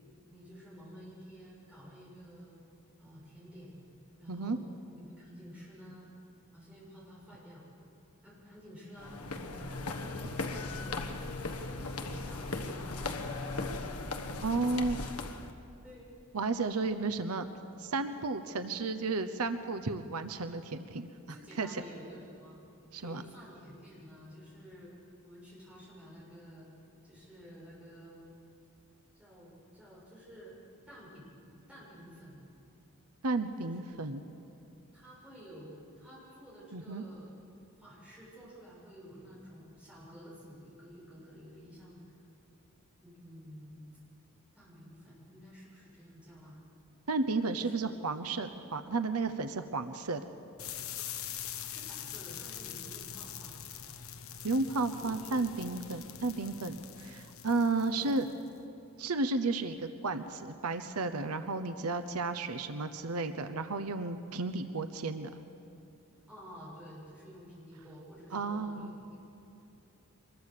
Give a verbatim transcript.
你就是忙了一天，搞了一个呃甜点，然嗯哼。后你不赶紧吃呢，好像又怕它坏掉，要赶紧吃啊。哦，我还想说有没有什么三步成诗，就是三步就完成的甜品啊？这看起来边也有什么，是吗？也不算甜品了，就是我们去超市买那个，就是那个叫叫就是蛋饼蛋饼粉，蛋饼粉。它会有它做的这嗯哼。个款式做出来会有那种小格子，一格一格的，有点像嗯蛋饼粉，应该是不是这样叫啊？蛋饼粉是不是黄色黄？它的那个粉是黄色的。是白色的，但是里面不用泡发。不用泡发，蛋饼粉，蛋饼粉，嗯、是是不是就是一个罐子，白色的，然后你只要加水什么之类的，然后用平底锅煎的。哦，对，就是用平底锅，或者说啊？你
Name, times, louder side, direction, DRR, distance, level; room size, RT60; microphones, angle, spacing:
voice 1, 0.3-2.6 3.0-3.8 4.2-4.7 4.9-6.1 6.5-7.7 8.2-10.4 10.7-11.0 11.4-13.8 15.0-15.2 15.8-16.2 21.3-22.6 23.0-26.7 27.0-28.3 29.1-32.4 33.6-34.3 34.9-37.3 37.8-42.2 43.0-44.0 44.5-46.6 47.6-48.0 51.4-53.6 55.0-55.4 58.0-58.1 66.3-69.2, equal, 5° right, -7 dB, 7.4 m, -51 dB
sound 1, 9.0-15.5, left 3 dB, 90° left, 1.3 m, -37 dB
voice 2, 14.4-15.0 16.3-17.5 17.8-21.1 21.6-21.8 22.9-23.2 33.2-34.2 36.7-37.0 47.1-50.2 54.4-58.3 59.0-65.3 68.3-68.9, right 3 dB, 90° right, 10 dB, 0.9 m, -33 dB
sound 2, 50.6-58.5, left 9 dB, 70° left, 1.1 m, -44 dB
24.0 x 21.5 x 6.8 m, 2.8 s
head